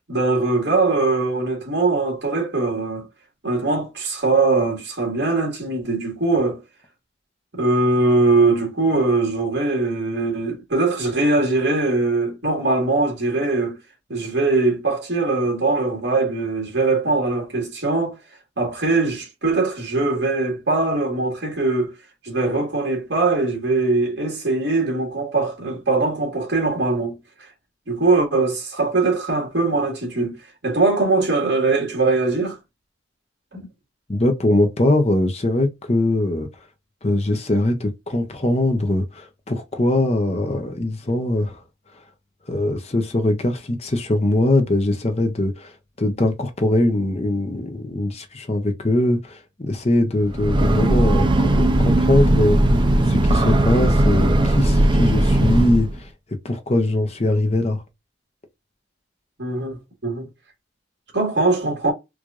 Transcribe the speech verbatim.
D'un regard, euh, honnêtement, t'aurais peur. euh. Honnêtement, tu seras, tu seras bien intimidé. Du coup, euh, euh, du coup, euh, j'aurais, euh, peut-être je réagirais euh, normalement. Je dirais, euh, je vais partir euh, dans leur vibe. euh, Je vais répondre à leurs questions. Après, je- peut-être je vais pas leur montrer que je les reconnais pas et je vais essayer de me compar- euh, pardon, comporter normalement. Du coup, euh, ce sera peut-être un peu mon attitude. Et toi, comment tu, ré- tu vas réagir? Bah, pour ma part, euh, c'est vrai que euh, bah, j'essaierai de comprendre pourquoi euh, ils ont euh, euh, ce, ce regard fixé sur moi. Bah, j'essaierai de, de- d'incorporer une, une- une discussion avec eux, d'essayer de, de- de vraiment euh, comprendre euh, ce qui se passe, euh, qui, qui je suis et pourquoi j'en suis arrivé là. Mhm, mhm. Je comprends, je comprends.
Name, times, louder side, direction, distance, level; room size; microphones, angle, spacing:
voice 1, 0.1-3.0 3.4-6.6 7.5-13.8 14.1-18.1 18.6-21.9 22.2-27.2 27.9-30.4 30.6-32.6 33.5-33.7 59.4-60.3 61.1-61.9, right 3 dB, 65° right, 2.0 m, -21 dB
voice 2, 34.1-36.5 37.0-41.6 42.5-45.7 46.0-52.6 53.0-56.1 56.4-57.8, left 1 dB, 35° left, 0.7 m, -21 dB
Breathing / Train, 50.2-56.0, right 1 dB, 25° right, 0.5 m, -18 dB
4.6 x 2.5 x 2.4 m
head